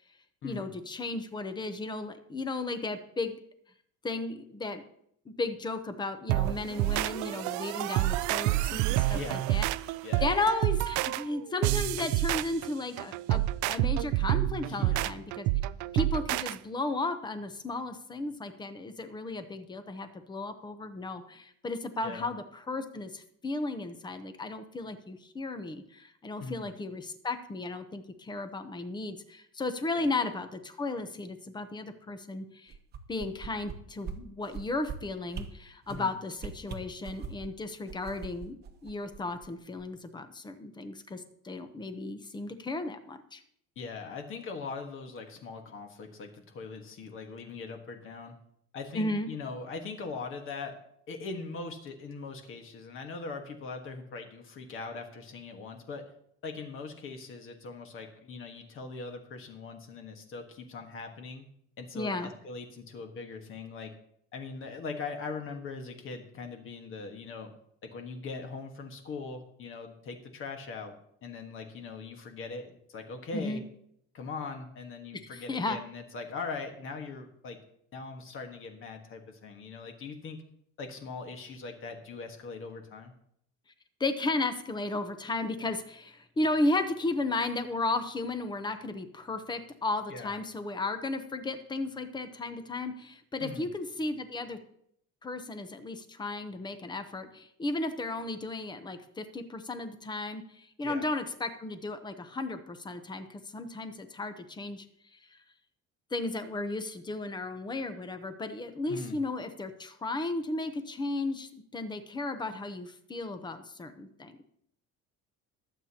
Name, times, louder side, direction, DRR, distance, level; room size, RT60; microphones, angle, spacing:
voice 1, 0.4-3.4 4.0-4.8 5.4-9.7 10.2-15.5 15.9-32.7 33.1-38.6 38.8-43.4 48.9-49.3 61.9-62.3 73.3-73.6 75.3-75.8 84.0-94.6 95.2-104.9 105.1-105.4 106.1-114.4, left 2 dB, 15° left, 9 dB, 0.8 m, -34 dB
sound 1, 6.3-16.6, right 16 dB, 80° right, 0.5 m, -29 dB
voice 2, 9.1-9.4 10.0-10.3 14.7-15.1 22.0-22.3 26.4-26.6 29.9-30.1 35.9-36.1 43.7-48.3 48.7-50.7 51.1-56.0 56.4-61.4 61.8-63.9 64.3-67.5 67.8-70.9 71.2-73.6 74.1-77.6 77.9-80.4 80.8-83.1 90.1-90.3 93.4-93.7 100.8-101.1 108.9-109.2, left 4 dB, 45° left, 4 dB, 1.5 m, -41 dB
Combat Whooshes, 32.7-33.7 34.0-34.2 34.5-35.0 35.3-35.5 35.9-36.0 36.4-37.5 37.9-39.5 39.8-39.9, right 7 dB, 35° right, 1.0 m, -40 dB
22.5 x 8.1 x 2.9 m, 0.70 s
cardioid pair, 165°, 29 cm